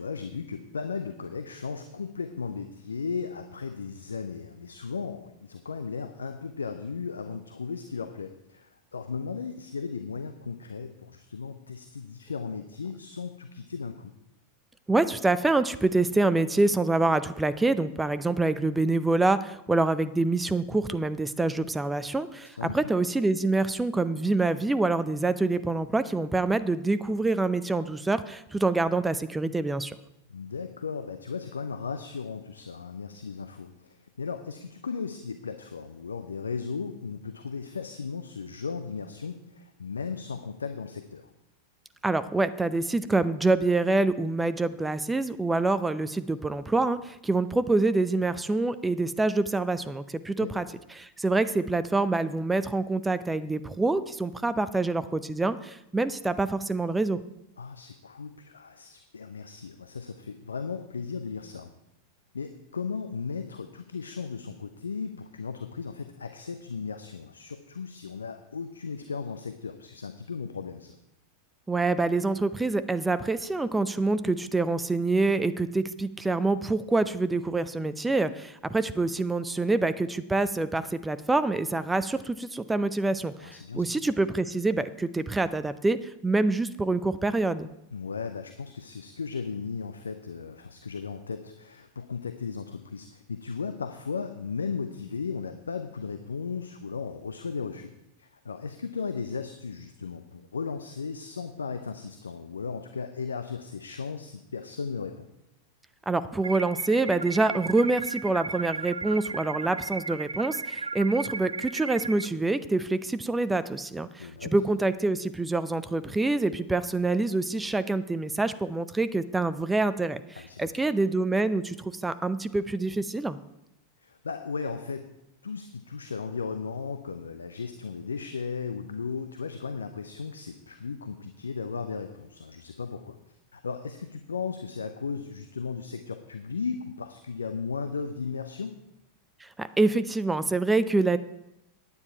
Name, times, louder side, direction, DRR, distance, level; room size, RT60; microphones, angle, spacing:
voice 1, 0.0-14.1 22.6-22.8 30.3-41.3 50.4-50.5 57.6-61.7 62.3-71.0 83.4-83.8 87.9-97.9 98.2-105.3 114.2-114.5 120.4-120.8 124.0-125.1 125.4-133.2 133.5-138.8, left 5 dB, 75° left, 8 dB, 0.7 m, -36 dB
voice 2, 14.9-30.0 42.0-50.7 51.0-57.2 71.7-87.7 106.1-123.4 139.4-141.2, right 2 dB, 10° right, 13 dB, 0.5 m, -26 dB
sound 1, 106.4-112.2, right 4 dB, 75° right, 0.4 m, -35 dB
9.7 x 9.6 x 4.6 m, 0.85 s
figure-of-eight pair, 90°, 0 cm